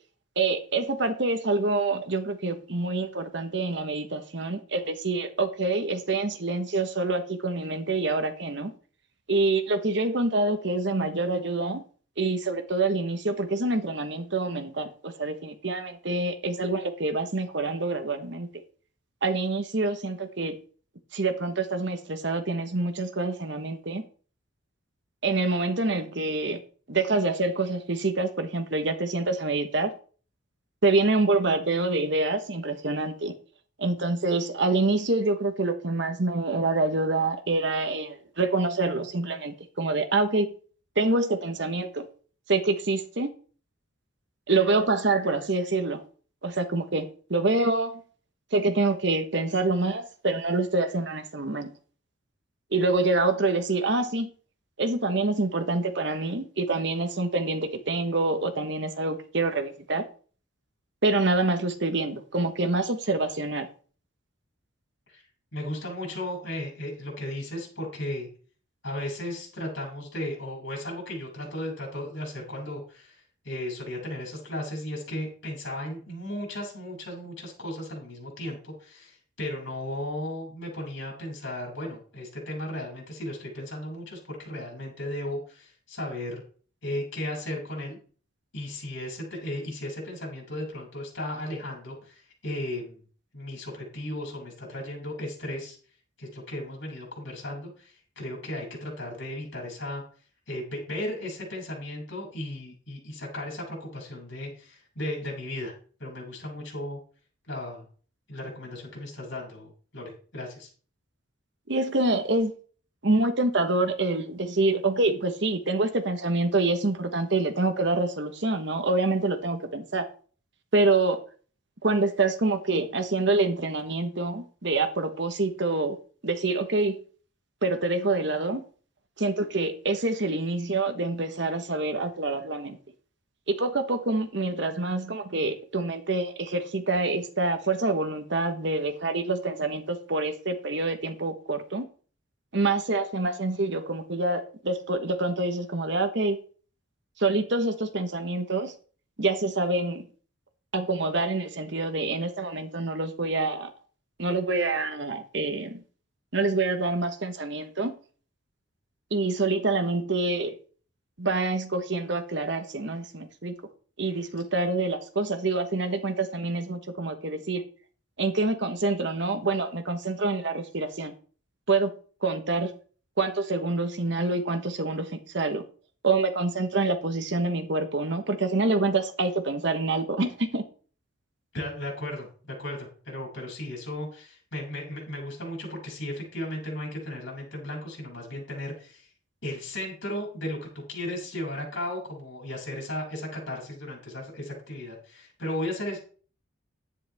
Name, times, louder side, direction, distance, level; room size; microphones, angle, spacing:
voice 1, 0.4-8.7 9.3-11.8 12.2-18.5 19.2-20.6 21.1-24.0 25.2-26.6 26.9-29.9 30.8-33.3 33.8-40.5 41.0-42.0 42.5-43.3 44.5-46.0 46.4-48.0 48.5-51.7 52.7-54.3 54.8-60.0 61.0-63.7 111.7-112.5 113.0-120.0 120.7-121.2 121.8-126.0 126.2-127.0 127.6-128.6 129.2-132.8 133.5-141.9 142.5-146.4 147.2-148.7 149.2-150.0 150.7-153.7 154.2-155.8 156.3-157.9 159.1-160.5 161.2-163.5 164.0-167.6 168.2-171.1 171.7-171.9 172.2-172.7 173.2-175.1 175.3-175.6 176.0-180.6, right 2 dB, 55° right, 1.2 m, -26 dB
voice 2, 65.5-68.3 68.8-86.4 86.8-88.0 88.5-93.0 93.3-95.8 96.2-100.0 100.5-105.7 106.0-107.0 107.5-107.8 108.3-110.7 181.5-189.1 189.4-196.0, left 1 dB, 65° left, 6.7 m, -35 dB
11.0 x 9.9 x 3.5 m
head